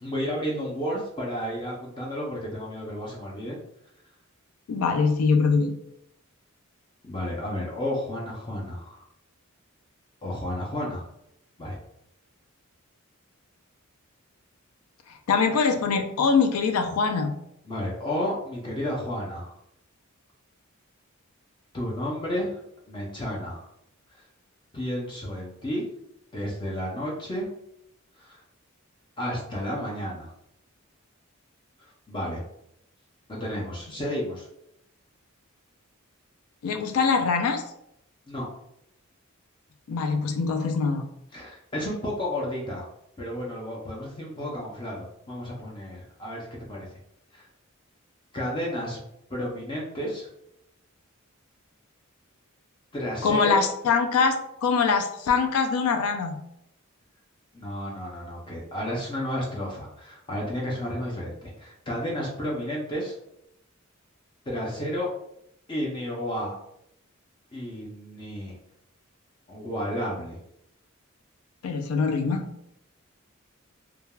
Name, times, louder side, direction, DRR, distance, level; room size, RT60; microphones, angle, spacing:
voice 1, 0.0-3.6 7.0-9.1 10.2-11.0 11.6-11.8 17.6-19.5 21.7-22.6 22.9-23.6 24.7-25.9 26.3-27.5 28.2-28.4 29.2-30.3 32.1-32.4 33.3-34.5 38.3-38.5 41.3-42.9 43.2-46.9 47.3-47.5 48.3-49.0 49.3-50.3 52.9-53.6 57.5-63.1 64.5-65.1 65.7-66.6 67.5-68.6 69.5-70.4, equal, 20° left, -3 dB, 0.5 m, -32 dB
voice 2, 4.7-5.7 15.3-17.3 36.6-37.6 39.9-41.0 53.2-54.4 54.6-56.4 71.6-72.5, left 5 dB, 85° left, 5 dB, 0.3 m, -23 dB
3.2 x 2.2 x 2.2 m, 0.78 s
head